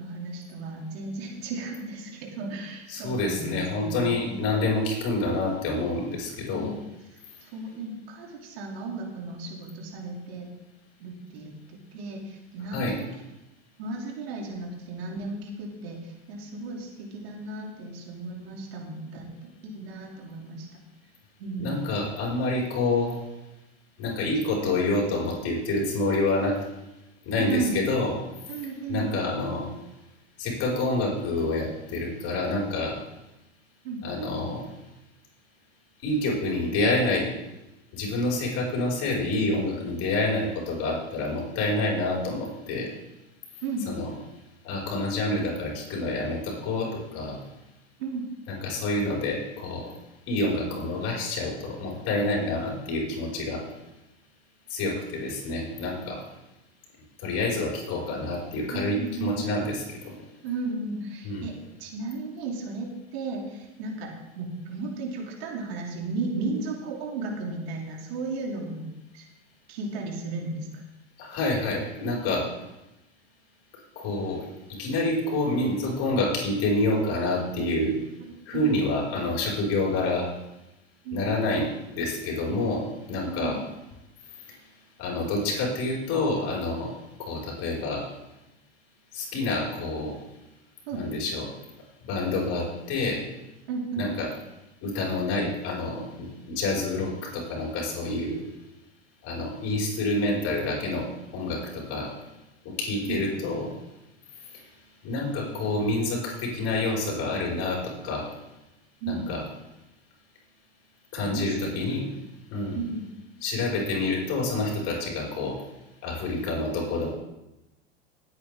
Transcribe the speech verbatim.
話とは全然違うんですけど。そうですね、本当に何でも聞くんだなって思うんですけど、そう和樹さんが音楽のお仕事されてるって言ってて、はい、食わず嫌いじゃなくて何でも聞くって、いやすごい素敵だなって私思いましたもん。だっていいなと思いました、うん、なんかあんまりこうなんかいいことを言おうと思って言ってるつもりは な, ないんですけど、うん、なんかあのせっかく音楽をやってるからなんか、うん、あのいい曲に出会えない自分の性格のせいでいい音楽に出会えないことがあったらもったいないなと思って、うん、そのあこのジャンルだから聴くのやめとこうとか、うん、なんかそういうのでこういい音楽を逃しちゃうともったいないなっていう気持ちが強くてですね、なんかとりあえずは聴こうかなっていう軽い気持ちなんですけど、うんうん、えちなみにそれってなんか本当に極端な話、民族音楽みたいなそういうのも聴いたりするんですか？はいはい、なんかこういきなりこう民族音楽聴いてみようかなっていう風にはあの職業柄ならないんですけども、なんかあのどっちかというとあのこう例えば好きなこうなんでしょうバンドがあってなんか歌のないあのジャズロックとかなんかそういうあのインストゥルメンタルだけの音楽とかを聴いてるとなんかこう民族的な要素があるなとかなんか感じるときに、うん、調べてみるとその人たちがこうアフリカのどこどこ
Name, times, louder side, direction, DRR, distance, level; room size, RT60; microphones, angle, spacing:
voice 1, 0.0-4.4 6.5-6.8 7.5-10.5 11.0-13.1 13.8-19.3 19.6-20.8 21.4-21.7 27.4-27.8 28.5-29.1 33.8-34.0 43.6-43.9 48.0-48.2 58.7-59.4 60.4-68.9 69.1-69.3 69.7-70.8 78.2-78.7 81.0-81.2 83.2-83.6 90.9-91.0 93.7-94.1 103.1-103.2 109.0-109.3 111.2-112.1 112.7-113.1, right 3 dB, 60° right, 0 dB, 3.0 m, -34 dB
voice 2, 2.9-6.7 12.7-13.0 21.6-23.1 24.0-26.5 27.3-28.1 28.9-29.7 30.4-32.9 34.0-34.6 36.0-37.3 37.9-42.9 43.9-44.1 44.6-47.4 48.5-49.9 50.3-53.6 54.7-56.2 57.2-60.1 61.2-61.5 71.2-72.4 74.0-74.4 74.8-77.9 78.5-80.3 81.1-82.8 83.1-83.6 85.0-86.9 87.2-88.0 89.1-90.1 90.9-91.4 92.1-93.2 94.0-94.3 94.8-98.4 99.2-101.1 101.3-102.1 102.8-103.7 105.0-107.8 108.0-108.3 109.1-109.4 111.1-112.0 112.5-112.8 113.4-115.6 116.0-117.1, left 2 dB, 45° left, -3 dB, 5.3 m, -27 dB
19.0 x 8.8 x 3.6 m, 0.96 s
figure-of-eight pair, 90°, 35 cm